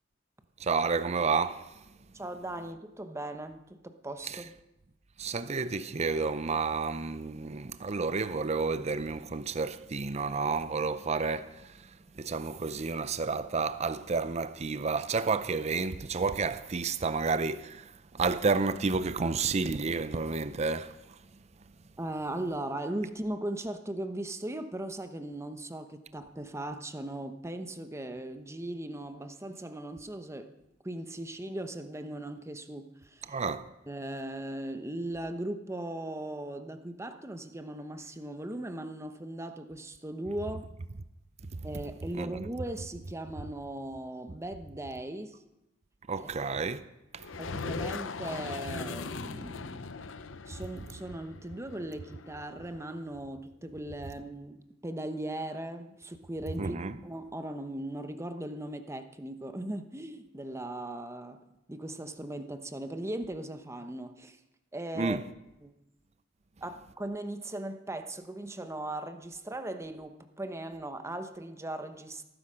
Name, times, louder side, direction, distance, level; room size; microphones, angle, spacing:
voice 1, 0.6-1.8 4.3-4.4 5.2-21.2 33.3-33.7 42.1-42.5 46.1-46.8 47.1-47.3 56.6-57.0 65.0-65.2, right 4 dB, 35° right, 0.5 m, -31 dB
voice 2, 2.1-4.6 22.0-30.5 30.8-33.3 33.9-40.6 41.6-45.4 46.2-46.3 47.4-49.9 50.5-56.8 57.0-61.4 61.7-64.4 64.7-65.2 65.6-65.7 66.6-72.2, right 1 dB, 15° right, 0.9 m, -38 dB
sound 1, 47.2-52.8, left 4 dB, 75° left, 0.7 m, -40 dB
16.0 x 9.9 x 6.3 m
head